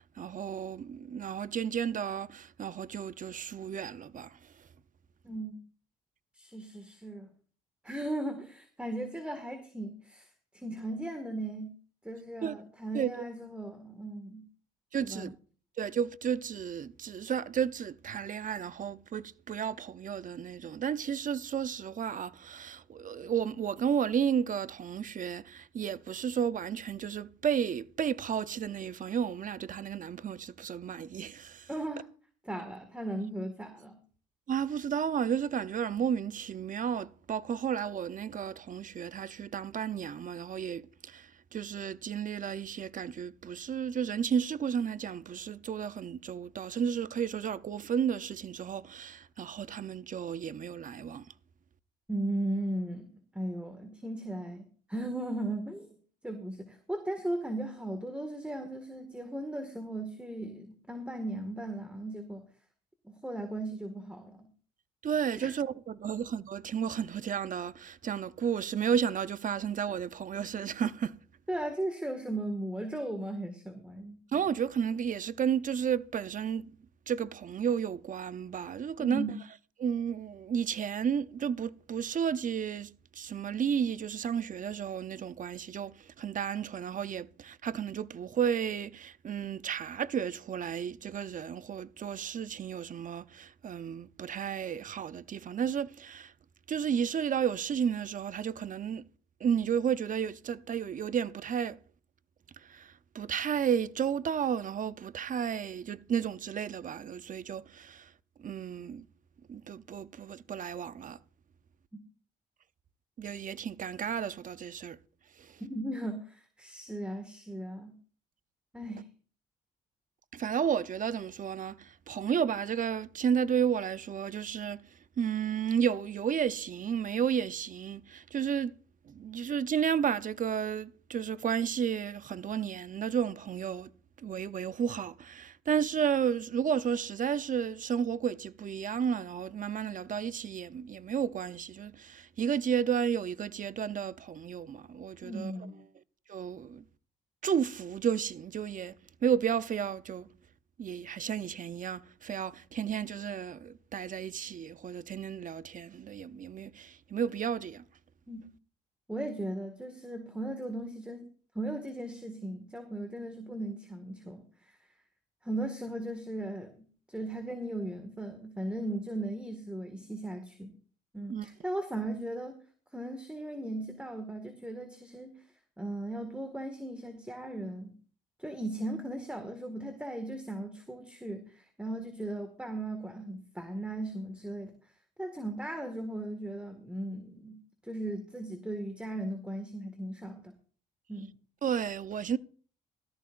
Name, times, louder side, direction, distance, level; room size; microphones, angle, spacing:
voice 1, 0.0-4.7 12.4-12.6 12.9-13.1 14.9-15.4 15.8-31.7 34.5-51.3 65.0-71.2 74.3-76.7 77.1-79.2 79.8-96.3 96.7-99.0 99.4-101.8 102.5-108.1 108.4-109.1 109.5-111.2 113.2-115.0 115.4-115.6 120.3-128.7 129.0-133.9 134.2-145.5 146.3-146.8 147.4-150.3 150.8-157.8 171.3-171.5 191.6-192.4, right 8 dB, 45° right, 0.7 m, -32 dB
voice 2, 5.2-5.6 6.3-7.3 7.8-11.7 12.0-14.5 15.1-15.3 31.7-32.1 32.4-34.0 52.1-56.0 56.2-62.5 63.0-64.5 65.4-65.5 71.5-74.2 79.0-79.4 115.6-118.0 118.7-119.1 145.2-145.8 158.3-158.4 159.1-161.3 161.6-164.8 165.4-170.8 171.1-172.6 172.9-175.4 175.8-178.0 178.4-184.9 185.2-190.6 191.1-191.4, right 1 dB, 5° right, 1.9 m, -37 dB
17.5 x 13.5 x 2.6 m
supercardioid pair, 65°, 19 cm